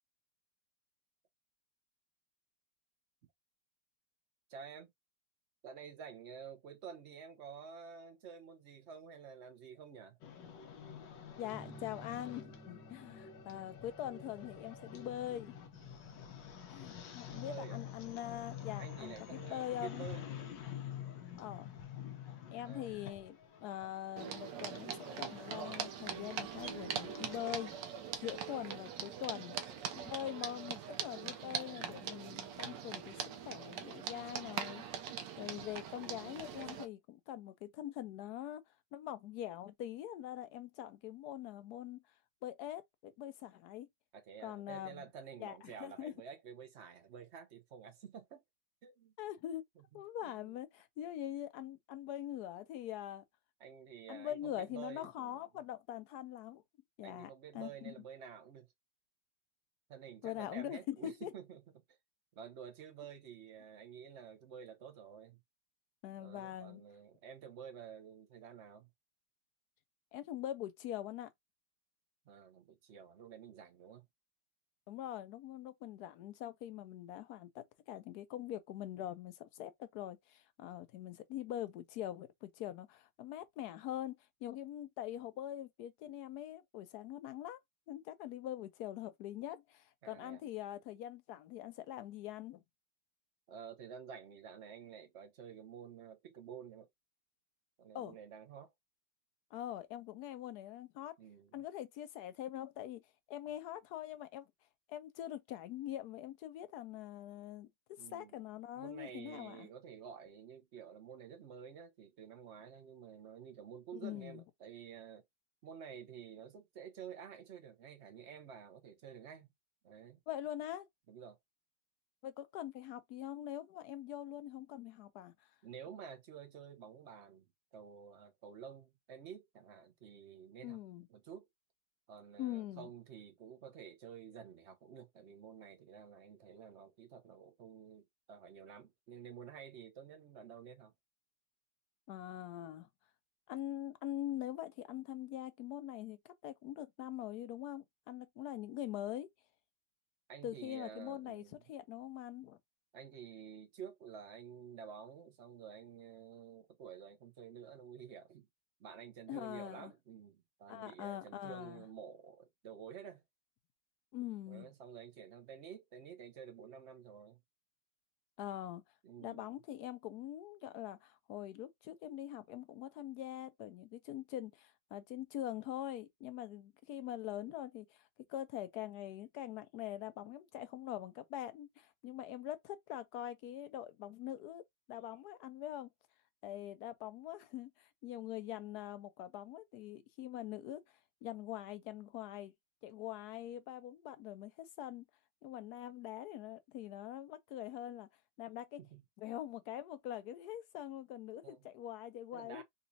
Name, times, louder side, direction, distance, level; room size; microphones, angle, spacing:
voice 1, 4.5-4.9 5.6-10.2 16.9-17.0 17.3-17.8 18.8-20.3 22.6-22.9 44.1-48.4 48.8-49.1 49.9-50.5 53.6-55.4 57.0-58.7 59.9-61.6 61.9-62.0 62.4-65.4 66.2-68.9 72.3-74.0 90.0-90.4 93.5-96.9 97.8-98.7 101.2-101.5 108.0-108.3 108.7-115.2 115.6-119.5 119.8-120.2 121.1-121.4 125.6-127.4 127.7-130.8 131.1-131.5 132.1-140.9 150.3-151.6 152.9-158.5 158.8-163.2 164.5-167.4 169.0-169.5 198.8-199.0 201.4-201.6 202.3-202.6, right 8 dB, 55° right, 0.8 m, -51 dB
sound 1, 10.2-28.3, left 9 dB, 85° left, 1.4 m, -48 dB
voice 2, 11.4-15.5 16.7-20.1 21.4-21.7 22.5-27.7 28.2-29.6 30.0-33.2 33.4-34.8 35.4-38.6 38.9-42.0 42.4-43.9 44.4-45.0 45.4-46.1 49.2-49.6 49.9-53.2 54.1-56.6 57.0-57.9 60.2-61.3 66.0-66.8 70.1-71.3 74.9-87.6 87.9-92.6 97.9-98.2 99.5-101.1 101.5-103.0 103.3-104.5 104.9-107.7 108.0-109.7 113.9-114.4 120.3-120.9 122.2-125.3 130.6-131.1 132.4-132.9 142.1-142.9 143.5-149.3 150.4-152.6 159.3-159.9 160.7-161.8 164.1-164.7 168.4-168.8 169.2-184.6 184.9-185.9 186.4-190.8 191.2-192.5 192.8-195.0 195.4-198.1 198.4-198.8 199.2-202.6, left 12 dB, 70° left, 1.1 m, -43 dB
sound 2, 11.5-19.2, right 1 dB, 5° right, 0.4 m, -58 dB
sound 3, 24.2-36.9, right 8 dB, 85° right, 1.3 m, -42 dB
4.0 x 2.4 x 2.6 m
omnidirectional pair, 1.9 m